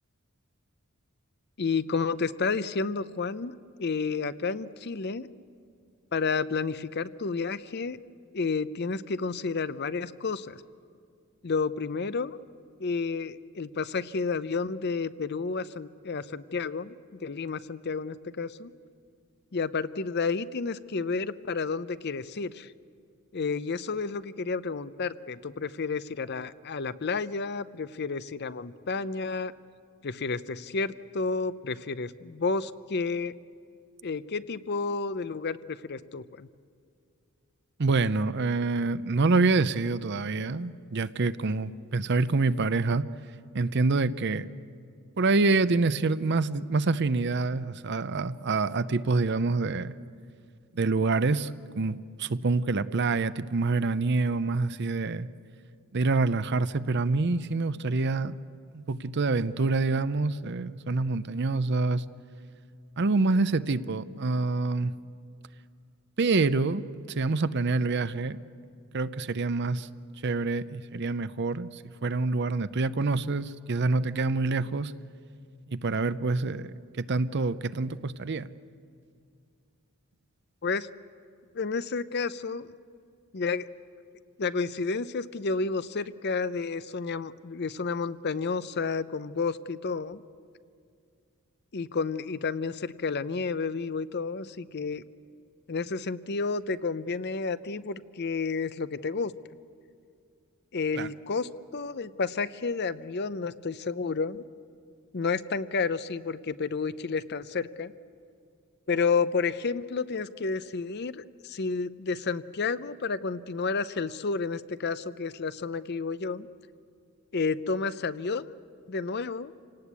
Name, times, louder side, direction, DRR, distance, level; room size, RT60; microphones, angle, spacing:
voice 1, 1.6-5.3 6.1-8.0 8.3-10.6 11.4-12.4 12.8-18.7 19.5-22.7 23.3-29.5 30.0-33.3 34.0-36.5 80.6-80.9 81.5-82.7 83.3-83.7 84.4-90.2 91.7-95.0 95.7-99.3 100.7-104.4 105.1-107.9 108.9-116.5 117.3-118.5 118.9-119.5, left 4 dB, 50° left, 14 dB, 0.6 m, -31 dB
voice 2, 37.8-43.0 43.5-44.5 45.2-50.0 50.7-55.3 55.9-58.3 58.7-62.0 63.0-64.9 66.2-66.8 67.1-68.4 68.9-69.9 70.2-74.9 75.7-78.5 100.9-101.1, right 3 dB, 50° right, 14 dB, 0.6 m, -26 dB
28.0 x 18.5 x 8.3 m, 2.3 s
head